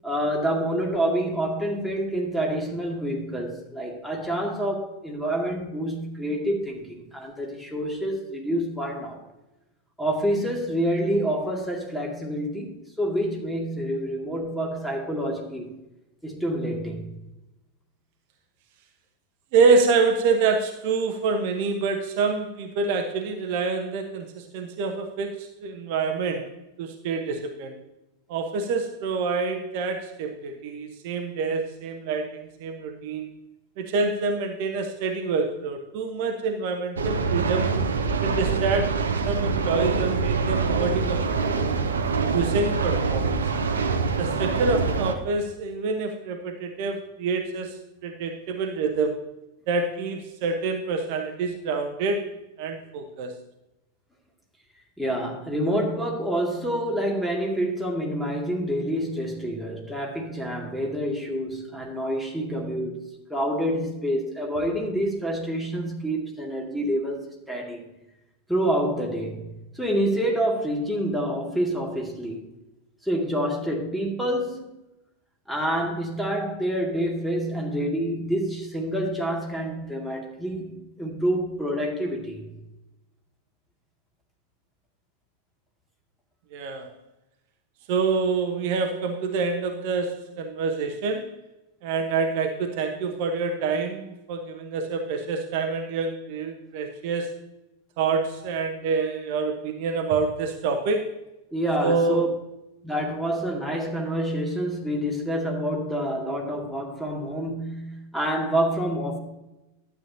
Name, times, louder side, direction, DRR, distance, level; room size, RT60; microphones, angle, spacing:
voice 1, 0.0-9.3 10.0-15.7 16.2-17.2 55.0-63.0 63.3-67.8 68.5-69.5 69.7-72.5 73.0-74.7 75.5-82.5 101.5-102.3 102.8-109.2, right 1 dB, ahead, -1 dB, 2.2 m, -27 dB
voice 2, 19.5-26.5 26.8-27.7 28.3-33.3 33.8-37.7 38.2-41.7 42.2-43.4 44.2-49.2 49.7-52.3 52.6-53.3 86.5-86.9 87.9-91.3 91.8-97.4 98.0-101.1 101.8-102.2, right 4 dB, 45° right, 4 dB, 1.1 m, -26 dB
Turbine Oscillations, 37.0-45.1, right 4 dB, 70° right, 0.8 m, -25 dB
12.0 x 8.5 x 2.8 m, 0.93 s
figure-of-eight pair, 90°, 0 cm